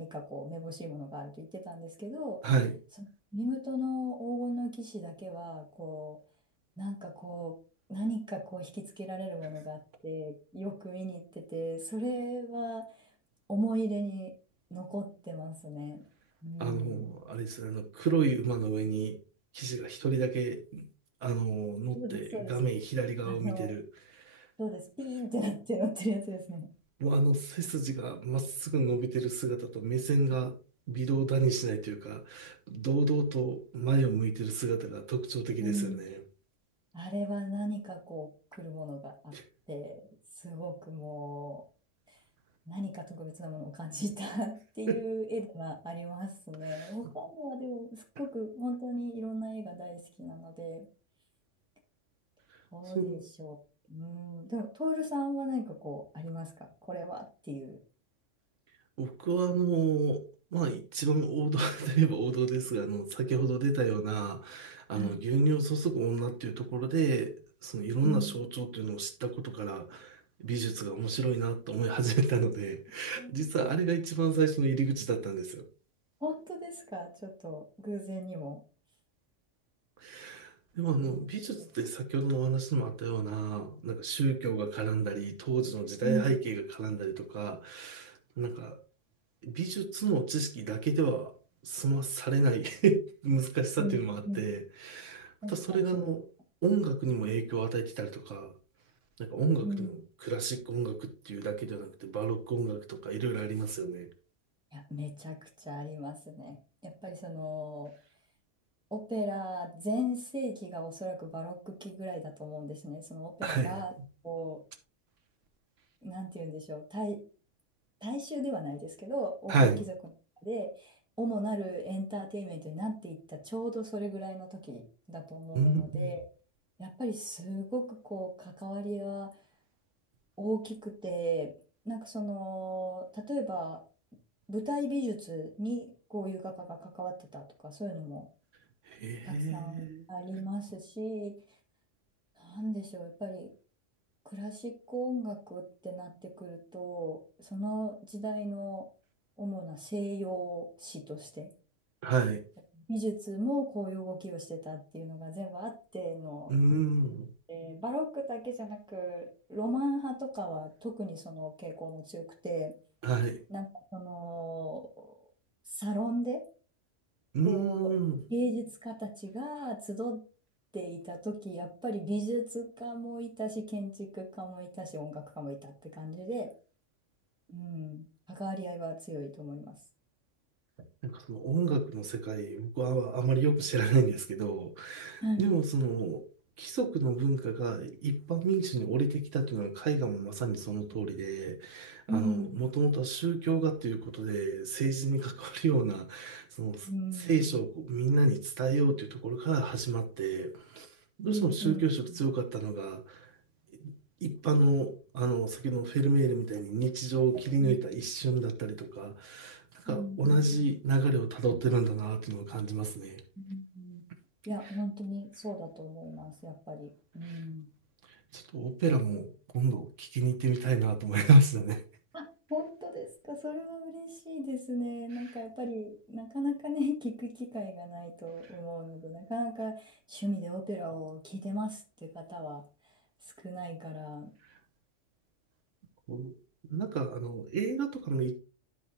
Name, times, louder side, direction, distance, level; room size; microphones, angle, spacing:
voice 1, 0.0-2.4 3.3-6.2 6.8-7.6 7.9-13.1 13.5-14.3 14.7-16.0 16.4-17.2 21.9-22.5 23.2-23.7 24.6-26.7 35.6-36.1 36.9-39.3 39.7-40.0 40.4-41.6 42.1-42.2 42.7-50.9 52.7-53.6 53.9-57.8 65.0-65.2 68.0-68.4 73.2-73.7 76.2-78.6 81.0-81.3 81.6-81.7 86.0-86.4 93.8-94.5 95.4-96.1 99.6-100.0 104.7-106.6 106.8-107.9 108.9-113.9 114.2-114.6 116.0-117.2 118.0-119.9 120.4-124.8 125.1-126.2 126.8-129.4 130.4-131.5 131.8-133.8 134.5-138.2 139.2-141.3 142.4-143.5 144.3-148.9 149.4-151.5 152.7-156.5 157.5-162.7 163.5-165.1 165.6-166.4 167.4-167.9 168.3-170.2 170.7-176.5 177.5-179.7 185.2-185.5 192.1-192.6 196.8-197.6 201.2-202.2 207.6-207.8 209.9-210.7 213.4-214.1 214.5-217.7 222.1-232.6 233.4-234.3, equal, 5° right, 1.5 m, -37 dB
voice 2, 2.4-2.7 16.6-19.2 19.5-20.9 21.2-23.8 24.1-24.4 27.0-30.5 30.9-36.2 39.3-39.4 44.9-45.0 46.7-46.9 52.9-53.2 59.0-60.2 60.5-67.3 67.6-75.6 80.0-88.8 89.4-91.3 91.6-96.2 96.6-98.5 99.2-99.9 100.2-104.1 113.4-113.8 119.5-119.8 125.5-126.1 138.9-140.0 152.0-152.4 156.5-157.3 163.0-163.4 167.3-168.2 181.0-186.2 186.6-196.9 197.2-200.9 201.2-203.3 203.8-203.9 204.2-213.2 217.2-217.4 218.3-221.8 236.1-236.3 236.6-238.3, right 4 dB, 80° right, 1.3 m, -30 dB
12.0 x 4.7 x 2.7 m
omnidirectional pair, 1.3 m